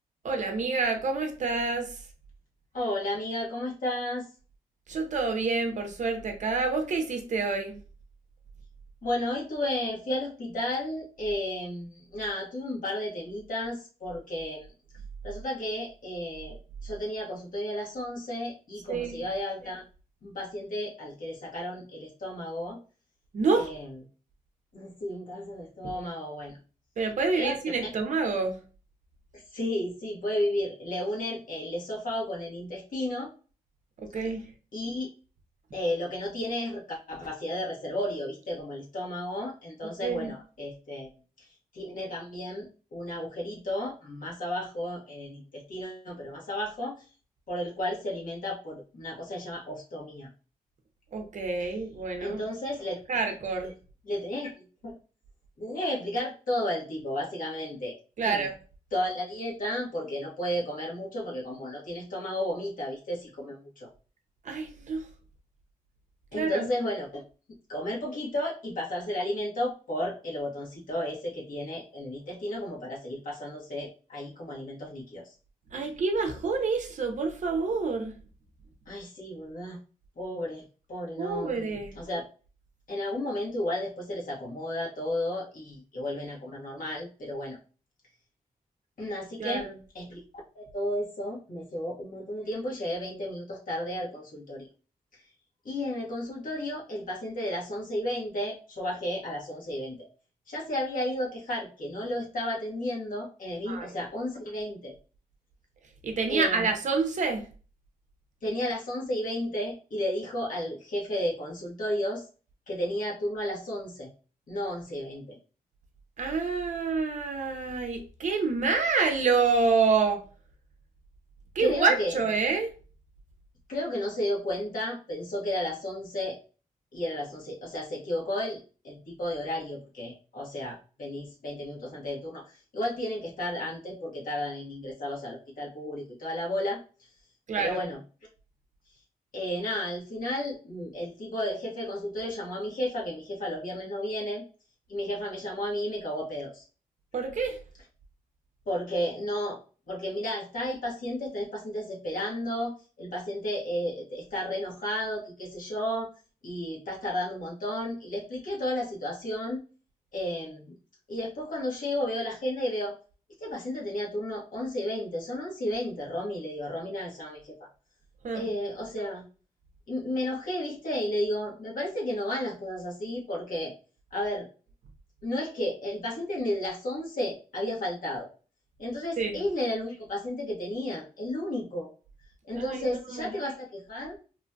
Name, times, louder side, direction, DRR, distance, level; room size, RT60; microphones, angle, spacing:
voice 1, 0.2-2.0 4.9-7.8 18.9-19.2 23.3-23.7 27.0-28.6 34.1-34.5 40.0-40.3 51.1-52.4 53.1-53.7 58.2-58.6 64.4-65.0 66.3-66.7 75.7-78.2 81.2-81.9 89.4-89.7 103.7-103.9 106.0-107.5 116.2-120.2 121.5-122.7 137.5-137.8 147.1-147.6 168.2-168.4 179.2-179.4 182.5-183.3, right 4 dB, 55° right, 5 dB, 0.6 m, -27 dB
voice 2, 2.7-4.3 9.0-14.7 15.2-19.8 20.2-22.8 23.5-24.0 24.7-26.6 27.3-27.6 29.3-33.3 34.1-34.2 34.7-35.1 35.7-41.1 41.4-41.5 41.7-47.0 47.5-50.3 51.6-51.7 52.2-53.0 54.0-55.0 55.6-57.9 58.2-58.5 58.9-63.9 66.3-67.2 67.7-75.3 78.9-79.8 80.2-80.6 80.9-81.6 81.9-82.2 82.9-87.6 89.0-89.6 89.9-90.2 90.5-94.7 95.6-100.1 100.5-104.9 106.3-106.6 108.4-112.2 112.7-114.1 114.5-115.4 121.6-122.2 123.7-126.4 126.9-136.8 137.6-138.0 139.3-144.4 144.9-146.6 148.7-149.6 149.9-156.1 156.4-159.6 160.1-160.7 161.1-162.9 163.4-167.5 168.3-169.2 169.9-173.7 174.1-174.4 175.2-178.3 178.8-181.9 182.5-184.2, left 1 dB, 65° left, -3 dB, 1.3 m, -33 dB
3.0 x 2.6 x 2.2 m, 0.36 s
wide cardioid pair, 105°, 15 cm